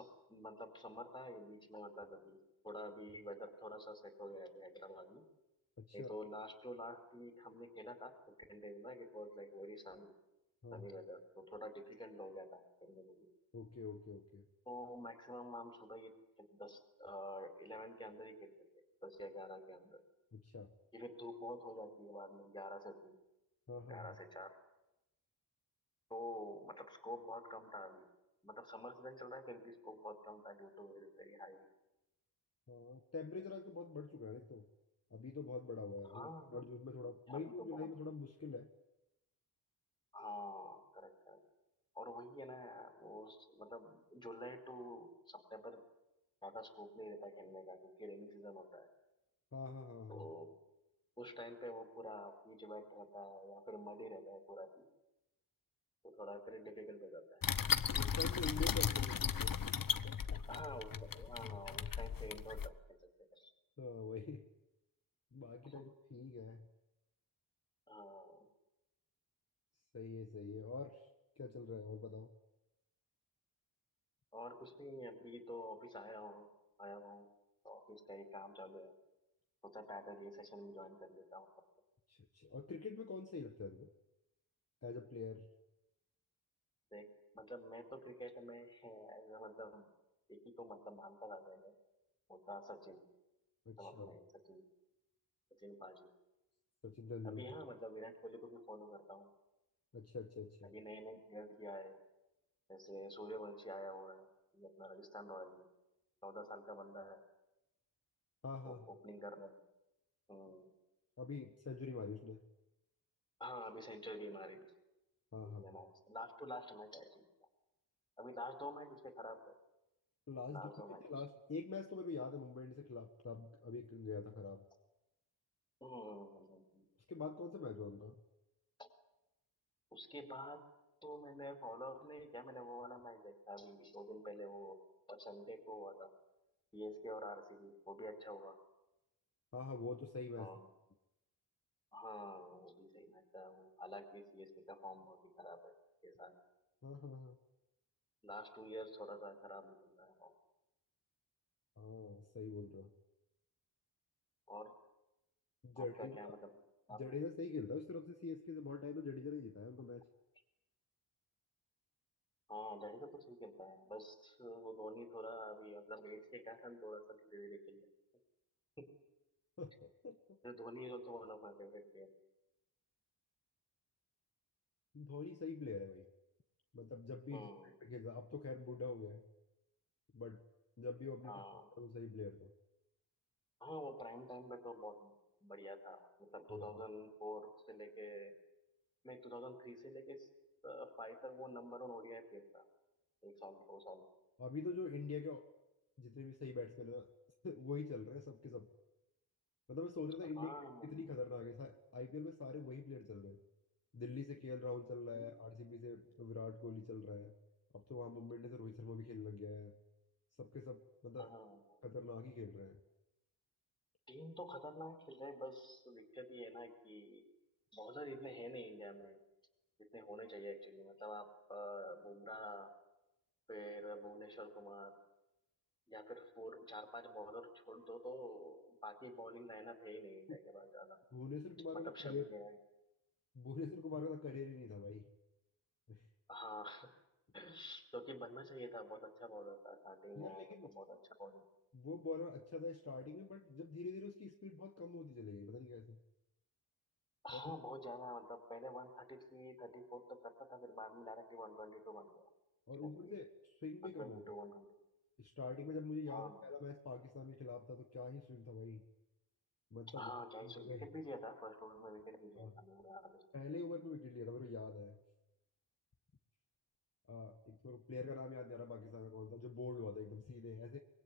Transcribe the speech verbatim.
मतलब समर था ये बीच में, मतलब अभी थोड़ा अभी वेदर थोड़ा सा सेट हो गया है हैदराबाद में। नहीं अच्छा। तो लास्ट टू लास्ट वीक हमने खेला था फिफ्टीन डेज में, it was like very Sunny, हाँ। सनी वेदर, तो थोड़ा डिफिकल्ट हो गया था खेलने के लिए। Okay okay okay. तो मैक्सिमम हम सुबह ही दस इलेवन के अंदर ही खेलते थे, दस या ग्यारह के अंदर। अच्छा। कि फिर धूप बहुत हो जाती है बाद में, ग्यारह से तीन, हाँ हाँ हाँ। ग्यारह से चार। तो मतलब स्कोप बहुत कम था अभी, मतलब समर सीजन चल रहा है फिर भी स्कोप बहुत कम था due to very very high. हाँ टेम्परेचर आज तो बहुत बढ़ चुका है एक तो। अभी तो बहुत बड़ा हुआ है, हाँ अगस्त हाँ, और जून में थोड़ा, मई अभी तो जून जुलाई बहुत, में थोड़ा मुश्किल है। हाँ करेक्ट करेक्ट। और वही है ना, वो स- मतलब जुलाई टू सितंबर ज्यादा स्कोप नहीं रहता खेलने का क्योंकि रेनी सीजन होता है। हाँ हाँ हाँ हाँ। तो उस टाइम पे वो पूरा पिच वेट रहता है या फिर मडी रहता है पूरा पिच, तो थोड़ा फिर डिफिकल्ट हो जाता है। उस टाइम तो इंडोर जाके खेलना चाहिए। हाँ उस हाँ हाँ उस टाइम पे इंडोर तक खेल सकते हैं। हाँ वही। बाकी टाइम तो ठीक है। हाँ। सही है सही है। और क्या चल रहा है और बताओ। और कुछ नहीं, अभी तो ऑफिस आया हूँ, आया हुआ हूँ, तो ऑफिस का ही काम चालू है। सोचा टाटा ये सेशन में ज्वाइन कर लेता हूँ तब तक। अच्छा अच्छा। और क्रिकेट में कौन सही लगता है तुमको एज अ प्लेयर। देख, मतलब मैं तो क्रिकेट में एज मतलब एक ही को मतलब मानता था पहले, वो था सचिन, मतलब अच्छा। अपने सचिन, सचिन पाजी। सचिन अभी तेंदुलकर। हाँ मतलब विराट कोहली को भी फॉलो करता हूँ। अच्छा अच्छा अच्छा। अभी नए नए प्लेयर्स भी आए, जैसे सूर्यवंशी आया हुआ है, ये अपना राजस्थान रॉयल में, चौदह साल का बंदा है, हाँ हाँ। ओपनिंग कर रहा है। हम्म, अभी सेंचुरी मारी उसने। हाँ अभी सेंचुरी भी मारी, हाँ हाँ पिछले हाँ। Match, last to last match आई थी। अभी लास्ट दो मैच उसके खराब गए, लास्ट दो लास्ट दो मैच, मैच। लास्ट एक मैच तो मेरे को याद है, मुंबई इंडियंस के खिलाफ खिलाफ अभी गया था खराब। हम्म हम्म, हम्म, हम्म। उसके बाद कौन सा मैच हुआ उनका। उसके बाद तो मैंने फॉलो अप नहीं किया, मैंने वो वाला मैच देखा अभी दो दिन पहले, वो संडे को हुआ था, सीएसके और आरसीबी, वो भी अच्छा हुआ। हाँ हाँ वो तो सही मैच था। और हाँ वो भी सही मैच था वो, हालांकि सीएसके का फॉर्म बहुत ही खराब है ये साल, हाँ हाँ हाँ। लास्ट टू इयर्स थोड़ा सा खराब निकल रहा है फॉर्म। हाँ सही बोल रहे हो। और आपका क्या जडेजा। मतलब, आप, जडेजा सही खेलता है उस तरफ से, सीएसके से बहुत टाइम तो जडेजा नहीं जिताया उनको मैच। हाँ जडेजा तो सही खेलता है, बस वो धोनी थोड़ा अभी मतलब एज के कारण थोड़ा सा धीरे धीरे खेल रहा है। Dhoni is also one of my favourite player. Dhoni सही प्लेयर है भाई। मतलब जब भी हम्म। क्रिकेट खेलता, अब तो खैर बूढ़ा हो गया है, बट जब भी वो अपने टाइम हाँ था वो सही प्लेयर था। हाँ वो प्राइम टाइम पे तो बहुत बढ़िया था, मतलब हाँ। टू थाउज़ेंड फ़ोर से लेके, नहीं टू थाउज़ेंड थ्री से लेके फाइव तक वो नंबर वन ओडीआई प्लेयर था, एक साल दो साल। अभी तो जो इंडिया के जितने भी सही बैट्समैन है ना वही चल रहे हैं सबके सब। मतलब मैं सोच रहा था इंडिया की टीम हाँ कितनी खतरनाक है, आईपीएल में सारे वही प्लेयर चल रहे हैं। दिल्ली से केएल राहुल चल रहा है, आरसीबी से विराट कोहली चल रहा है। अब तो वहां मुंबई इंडियंस से रोहित शर्मा भी खेलने लग गया है। सबके सब मतलब हाँ, खतरनाक ही खेल रहे हैं। टीम तो खतरनाक खेल रहा है, बस दिक्कत ये है ना कि बॉलर इतने हैं नहीं इंडिया में जितने होने चाहिए एक्चुअली, मतलब आप अ, बुमराह, फिर भुवनेश्वर कुमार, या फिर फोर चार पांच बॉलर छोड़ दो तो बाकी बॉलिंग लाइनअप है ही नहीं इंडिया के पास ज्यादा। भुवनेश्वर कुमार का तो मतलब शमी करियर, है। भुवनेश्वर कुमार का तो करियर ही नहीं था भाई। हाँ। क्योंकि बनना चाहिए था, बहुत अच्छा बॉलर था, स्टार्टिंग में यार आया था लेकिन तो बहुत अच्छा बॉलिंग। वो बॉलर अच्छा था स्टार्टिंग में, बट जब धीरे धीरे उसकी स्पीड बहुत कम होती चली गई, पता नहीं कैसे। और हाँ बहुत ज्यादा, मतलब पहले one thirty three thirty four तक करता था, फिर बाद में डायरेक्टली वन ट्वेंटी टू बन गया, और ऊपर से स्विंग भी वन कम हो ट्वेंटी टू वन गया। ट्वेंटी स्टार्टिंग में जब मुझे याद है हाँ पहला मैच पाकिस्तान के खिलाफ था तो क्या ही स्विंग था भाई। मतलब हाँ, क्या विकेट भी लिया था फर्स्ट ओवर में, विकेट भी लिया हाँ, था, मेरे को याद है। पहले ओवर में विकेट लिया था मेरे को याद है। आ, एक तो प्लेयर का नाम याद नहीं आ रहा पाकिस्तान का कौन था, जो बोल्ड हुआ था एकदम सीधे ऐसे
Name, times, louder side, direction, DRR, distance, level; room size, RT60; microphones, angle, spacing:
voice 1, 0.0-2.4 2.6-5.2 5.9-8.1 8.5-10.1 10.7-13.3 14.7-20.0 20.9-23.2 23.8-24.6 26.1-28.1 28.4-31.7 36.1-36.6 37.3-37.9 40.1-41.4 41.9-45.8 46.4-48.9 50.1-50.5 51.2-54.9 56.0-57.4 60.5-63.5 65.6-65.8 67.9-68.5 74.3-76.5 76.8-77.3 77.6-78.9 79.6-81.5 86.9-87.1 87.3-89.9 90.3-91.7 92.3-93.1 93.8-94.7 95.5-96.1 97.2-99.3 100.6-102.0 102.7-105.7 106.2-107.2 108.6-109.6 110.3-110.7 113.4-114.6 115.4-117.3 118.2-119.6 120.5-121.0 125.8-126.8 128.8-128.9 129.9-130.6 131.0-134.8 135.1-136.1 136.7-138.6 140.4-140.7 141.9-145.7 146.0-146.4 148.2-150.3 154.5-154.7 155.8-156.5 156.9-157.0 162.5-167.9 168.8-168.9 170.4-172.1 177.3-177.7 181.2-181.7 183.6-185.1 185.4-188.3 189.0-190.3 190.6-192.6 193.2-194.1 200.4-201.1 205.1-205.3 211.2-211.8 214.1-217.3 217.7-219.2 219.9-222.7 223.5-225.0 225.9-231.0 231.7-232.6 236.3-236.9 237.3-241.5 247.2-252.3 252.8-253.2 253.8-254.7 256.1-256.5 259.9-263.2, left 1 dB, 10° left, 7 dB, 4.7 m, -50 dB
voice 2, 5.8-6.1 10.6-10.9 13.5-14.5 20.3-20.7 23.7-24.1 32.7-34.6 35.1-38.7 49.5-50.3 57.9-59.6 59.9-60.6 63.8-64.4 65.3-66.7 69.9-71.1 71.4-72.3 82.1-83.9 84.8-85.5 93.6-94.1 96.8-97.4 99.9-100.7 108.4-108.8 111.2-112.4 115.3-115.7 120.3-124.6 127.1-128.2 139.5-140.5 146.8-147.4 151.8-152.9 155.6-156.3 156.9-160.1 169.6-170.4 174.9-176.1 176.7-177.5 177.8-179.2 180.1-180.4 180.8-181.4 181.8-182.5 186.6-186.7 194.4-195.5 196.0-197.1 197.4-198.7 199.7-200.6 200.8-203.4 203.9-207.3 207.7-209.8 210.4-211.3 211.8-212.8 230.3-230.4 231.1-232.2 233.3-235.0 235.9-236.1 240.1-240.7 241.7-246.0 247.3-247.4 252.7-254.2 255.2-258.8 259.7-260.1 260.4-260.9 262.4-262.5 263.3-265.0 267.1-270.8, left 4 dB, 35° left, 4 dB, 1.6 m, -46 dB
sound 1, 57.4-62.7, left 7 dB, 50° left, 1.1 m, -37 dB
24.5 x 22.5 x 9.9 m, 0.92 s
wide cardioid pair, 115°, 43 cm